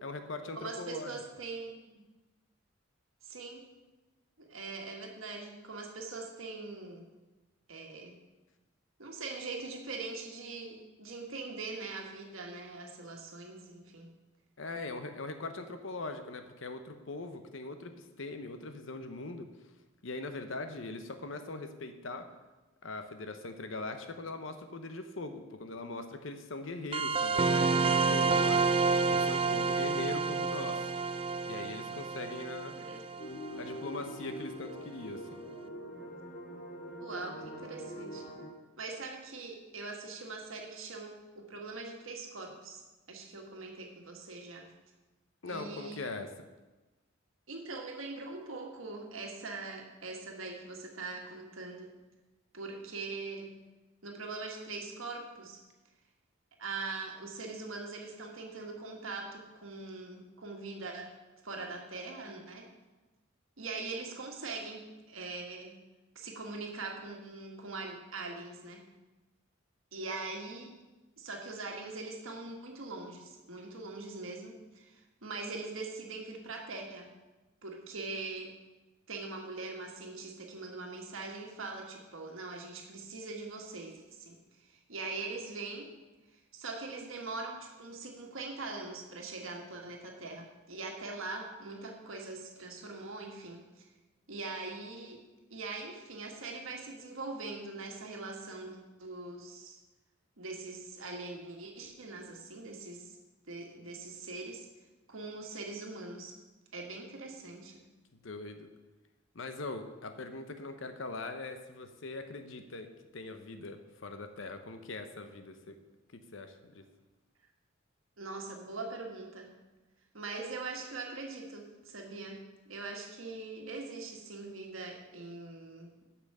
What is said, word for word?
É um recorte Como as pessoas antropológico. têm. Sim, é, é verdade. Como as pessoas têm. é, não sei, um jeito diferente de, de entender, né, a vida, né, as relações, enfim. É, é um, re- é um recorte antropológico, né? Porque é outro povo que tem outra episteme, outra visão de mundo. E aí, na verdade, eles só começam a respeitar a Federação Intergaláctica quando ela mostra o poder de fogo, quando ela mostra que eles são guerreiros também, né? Eles são um povo, eles são um povo guerreiro como nós. E aí eles conseguem a, a diplomacia que eles tanto queriam, assim. Uau, que interessante. Mas sabe que eu assisti uma série que chama O Problema de Três Corpos. Acho que eu comentei com você já. Não, como que é E essa? então me lembrou um pouco essa essa daí que você tá contando, porque no Problema de Três Corpos, a- os seres humanos eles estão tentando contato com, com vida fora da Terra, né? E aí eles conseguem é, se comunicar com, com ali- aliens, né? E aí, só que os aliens eles estão muito longes, muito longes mesmo, mas eles decidem vir para a Terra, porque tem uma mulher, uma cientista que manda uma mensagem e fala tipo, não, a gente precisa de vocês, assim. E aí eles vêm, só que eles demoram tipo uns cinquenta anos para chegar no planeta Terra. E até lá muita coisa se transformou, enfim. E aí, e aí, enfim, a série vai se desenvolvendo nessa relação dos desses alienígenas, assim, desses de- desses seres com os seres humanos. É bem interessante. Que doido. Mas, ô, a pergunta que não quero calar é se você acredita que tenha vida fora da Terra. Como que é essa vida? Você- o que que você acha disso? Nossa, boa pergunta. Mas eu acho que eu acredito, sabia? Eu acho que existe sim vida em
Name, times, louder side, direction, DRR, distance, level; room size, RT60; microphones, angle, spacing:
voice 1, 0.0-1.2 14.6-17.9 18.2-19.5 20.0-22.3 22.8-28.7 29.1-30.8 31.5-32.8 33.6-35.4 45.4-46.3 108.2-108.7 109.3-115.8 116.3-116.8, left 2 dB, 65° left, 8 dB, 0.8 m, -41 dB
voice 2, 0.5-2.0 3.2-3.6 4.4-7.0 7.7-8.2 9.0-14.1 32.9-33.0 37.0-38.3 38.8-42.8 43.1-44.7 45.4-46.1 47.5-51.9 52.5-53.6 54.0-55.6 56.6-61.2 61.4-62.7 63.6-65.8 66.1-68.9 69.9-70.7 71.2-77.1 77.6-78.5 79.1-85.9 86.5-93.9 94.3-95.2 95.5-99.8 100.4-103.2 103.5-104.7 105.1-106.3 106.7-107.8 118.2-119.5 120.1-125.9, right 3 dB, 75° right, 2 dB, 1.6 m, -42 dB
sound 1, 26.9-34.0, right 4 dB, 25° right, 0.3 m, -29 dB
sound 2, 33.2-38.5, equal, 50° left, 1.7 m, -44 dB
8.3 x 6.0 x 6.7 m, 1.2 s
head